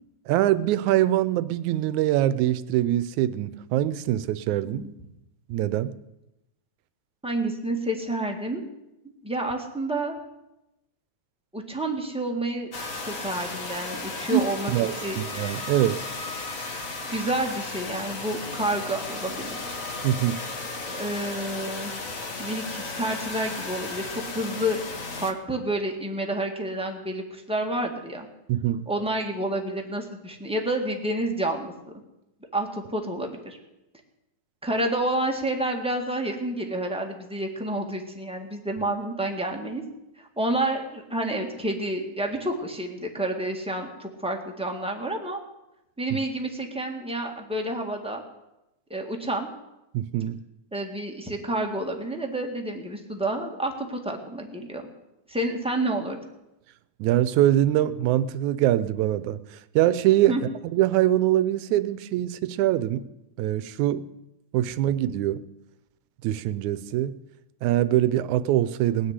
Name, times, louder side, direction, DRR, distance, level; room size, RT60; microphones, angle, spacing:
voice 1, 0.3-4.9 5.5-5.9 14.3-16.0 20.0-20.4 28.5-28.9 49.9-50.4 57.0-59.4 59.8-60.3 60.7-63.0 63.4-64.0 64.5-65.4 66.2-67.1 67.6-69.1, right 13 dB, 85° right, 15 dB, 2.1 m, -23 dB
voice 2, 4.6-4.9 7.2-8.6 9.2-10.2 11.5-12.7 13.0-14.7 15.0-15.2 17.1-19.7 20.9-21.9 22.4-24.0 24.3-24.8 25.1-28.3 28.9-31.7 32.5-33.6 34.6-39.8 40.2-45.4 46.0-48.2 48.9-49.5 50.7-54.8 55.3-56.2 60.3-60.4, right 1 dB, 5° right, 1 dB, 1.0 m, -29 dB
sound 1, 12.7-25.3, left 3 dB, 55° left, 0.9 m, -35 dB
19.5 x 6.6 x 9.6 m, 0.92 s
omnidirectional pair, 3.4 m